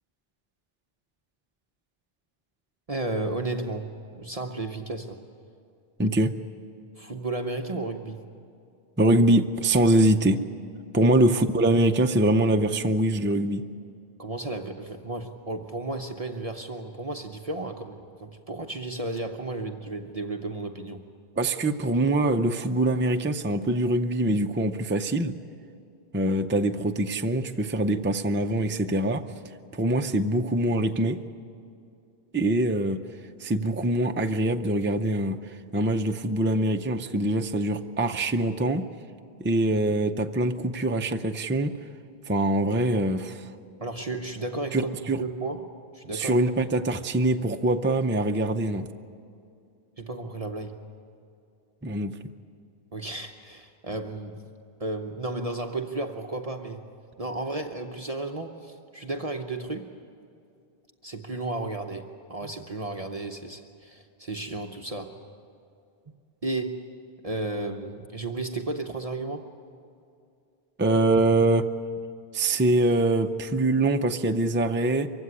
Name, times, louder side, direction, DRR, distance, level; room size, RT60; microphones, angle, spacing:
voice 1, 2.9-5.2 7.0-8.2 14.2-21.0 43.8-46.4 50.0-50.8 52.9-54.4 54.8-56.9 57.2-59.9 61.0-65.1 66.4-66.8 67.2-69.4, right 2 dB, 40° right, 4 dB, 1.0 m, -33 dB
voice 2, 6.0-6.3 9.0-10.4 10.9-13.6 21.4-25.3 26.1-29.2 29.7-31.2 32.3-33.0 33.4-38.9 39.4-41.7 42.3-43.5 44.7-45.2 46.1-48.9 51.8-52.1 70.8-71.7 72.3-75.1, right 1 dB, 15° right, 7 dB, 0.5 m, -23 dB
23.5 x 16.0 x 9.7 m, 2.5 s
omnidirectional pair, 1.0 m